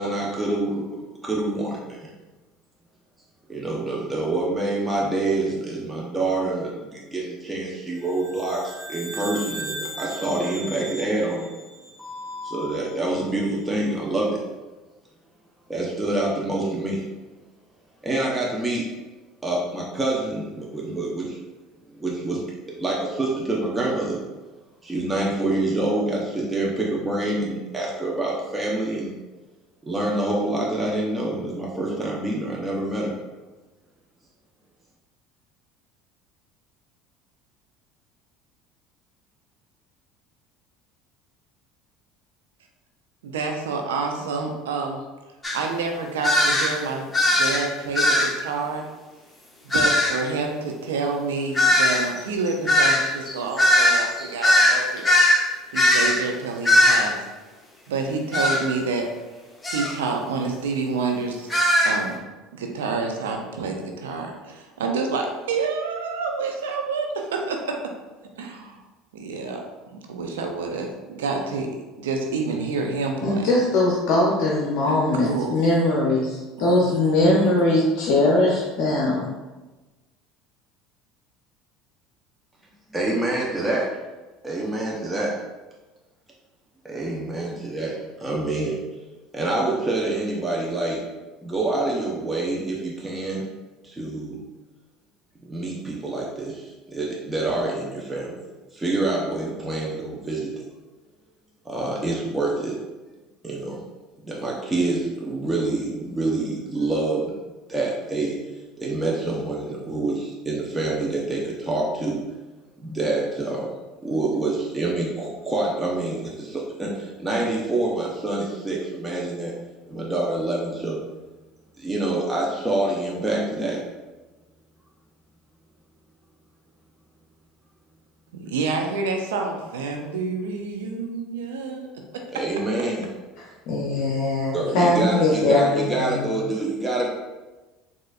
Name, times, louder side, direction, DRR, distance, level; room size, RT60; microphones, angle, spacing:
voice 1, 0.0-2.1 3.5-11.5 12.0-14.4 15.7-17.0 18.0-18.9 19.4-21.4 22.0-22.4 22.8-24.2 24.8-29.2 29.9-33.1 82.9-83.9 84.4-85.4 86.8-88.8 89.3-91.0 91.4-93.4 93.8-94.4 95.5-98.4 98.7-100.7 101.6-102.8 103.4-103.8 104.2-107.3 107.7-108.4 108.8-112.2 112.8-113.7 114.0-119.5 119.9-121.0 121.8-123.8 132.3-133.1 134.5-137.1, right 2 dB, 15° right, -4 dB, 0.7 m, -26 dB
sound 1, 8.0-12.5, right 1 dB, 45° right, 0.9 m, -37 dB
voice 2, 43.2-45.0 45.5-47.1 47.4-48.9 49.6-55.2 55.7-57.2 57.9-59.1 59.7-62.2 62.5-67.8 68.4-68.8 69.1-69.6 69.9-73.5 74.8-75.6 76.6-77.3 128.3-131.9, right 4 dB, 85° right, 3 dB, 0.4 m, -28 dB
sound 2, 45.4-45.6 46.2-46.8 47.1-47.7 47.9-48.3 49.7-50.2 51.5-55.4 55.7-56.2 56.6-57.1 58.3-58.6 59.6-59.9 61.5-61.9, left 1 dB, 15° left, 1.0 m, -19 dB
voice 3, 73.2-79.3 133.7-136.2, left 2 dB, 65° left, -3 dB, 0.5 m, -21 dB
4.0 x 2.5 x 2.4 m, 1.2 s
hypercardioid pair, 75°, 0 cm